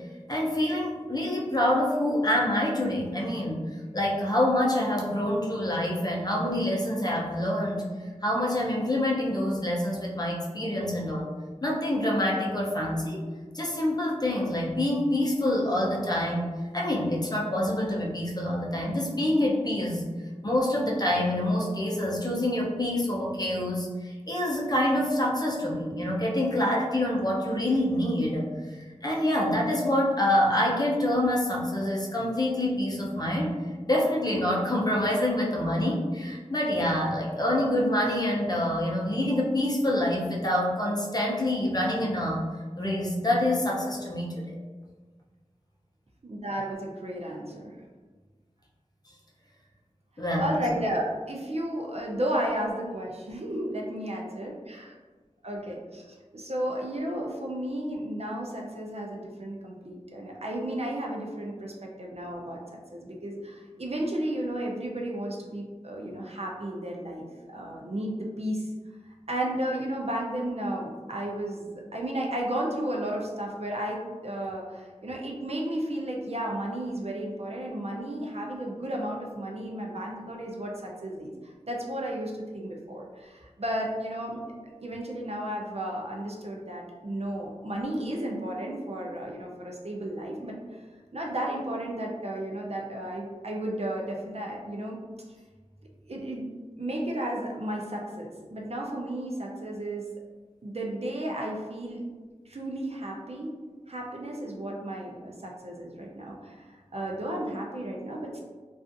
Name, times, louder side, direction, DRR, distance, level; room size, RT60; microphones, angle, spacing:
voice 1, 0.3-7.9 8.2-11.3 11.6-13.2 13.5-20.0 20.4-33.6 33.9-42.5 42.8-44.6 50.2-50.5, left 1 dB, 30° left, -3 dB, 0.5 m, -26 dB
voice 2, 46.2-47.8 50.4-54.9 55.4-62.6 62.9-68.7 69.3-84.4 84.8-90.5 91.1-95.0 96.1-96.5 96.8-100.0 100.6-102.0 102.5-103.5 103.9-108.4, right 1 dB, 55° right, -1 dB, 0.5 m, -33 dB
2.4 x 2.4 x 2.5 m, 1.4 s
wide cardioid pair, 45°, 12 cm